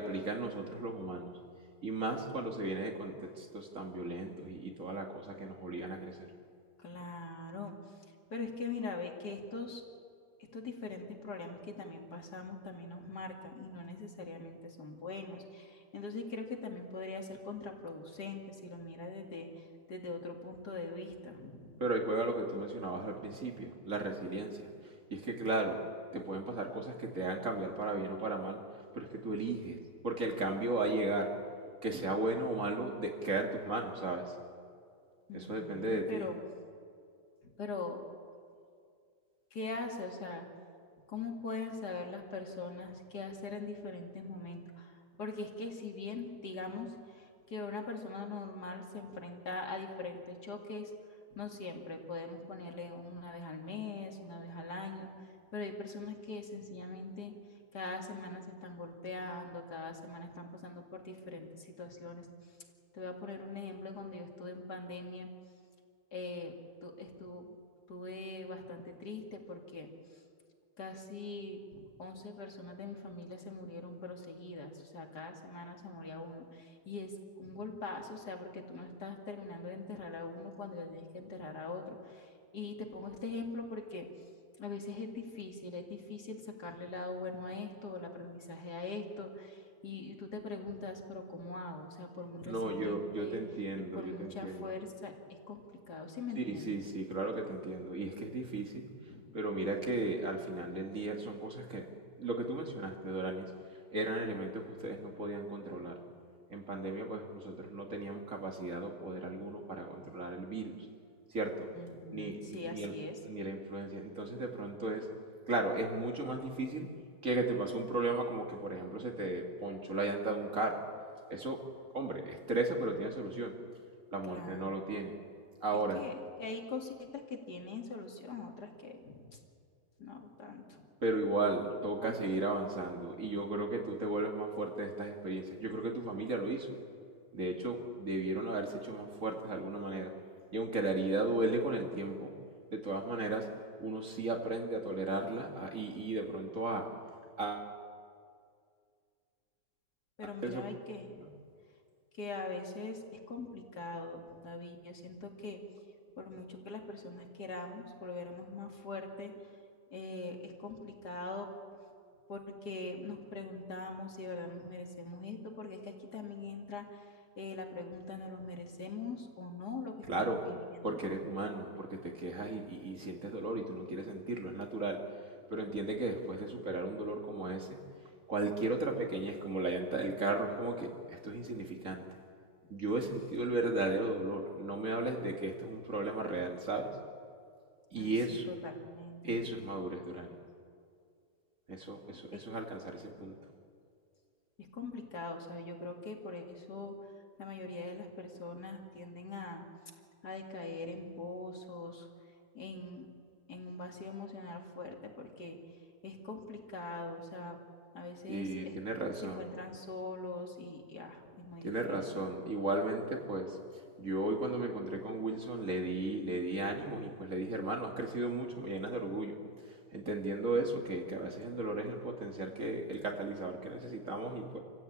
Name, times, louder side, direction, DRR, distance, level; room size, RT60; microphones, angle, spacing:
voice 1, 0.0-1.3 1.8-6.3 21.8-25.8 26.1-28.6 28.9-29.8 30.0-31.3 31.8-34.3 35.3-36.3 92.5-94.7 96.4-98.9 99.3-101.9 102.2-103.5 103.9-105.9 106.5-110.8 111.3-111.7 112.1-112.9 113.2-115.1 115.5-116.9 117.2-120.8 121.3-121.6 121.9-123.5 124.1-125.1 125.6-126.0 131.0-136.7 137.3-140.1 140.5-142.3 142.7-143.5 143.8-146.9 147.4-147.7 150.4-150.7 170.1-170.5 170.8-175.0 175.5-177.8 178.3-182.1 182.7-186.9 187.9-188.5 189.2-190.4 191.7-193.4 208.3-209.4 211.6-213.6 214.0-219.4 219.9-224.6, right 2 dB, 50° right, 2 dB, 2.5 m, -35 dB
voice 2, 6.8-7.7 8.3-9.8 10.5-21.8 35.3-36.4 37.4-38.0 39.5-40.5 41.1-50.9 51.3-57.3 57.7-62.3 62.9-65.3 66.1-66.5 66.8-67.5 67.9-69.9 70.8-84.1 84.6-93.4 93.9-96.8 99.1-99.4 111.7-113.2 124.3-124.6 125.7-126.1 126.4-129.4 130.0-130.9 131.5-131.6 131.9-132.1 150.2-151.3 152.2-155.6 156.2-159.3 159.9-161.5 162.3-171.0 188.0-189.5 192.1-192.4 193.2-193.4 194.7-197.1 197.4-199.7 200.2-202.1 202.5-203.1 203.5-205.6 206.0-207.6 207.9-208.8 209.2-212.2, left 3 dB, 70° left, 2 dB, 2.7 m, -42 dB
27.5 x 15.0 x 8.6 m, 2.2 s
omnidirectional pair, 1.8 m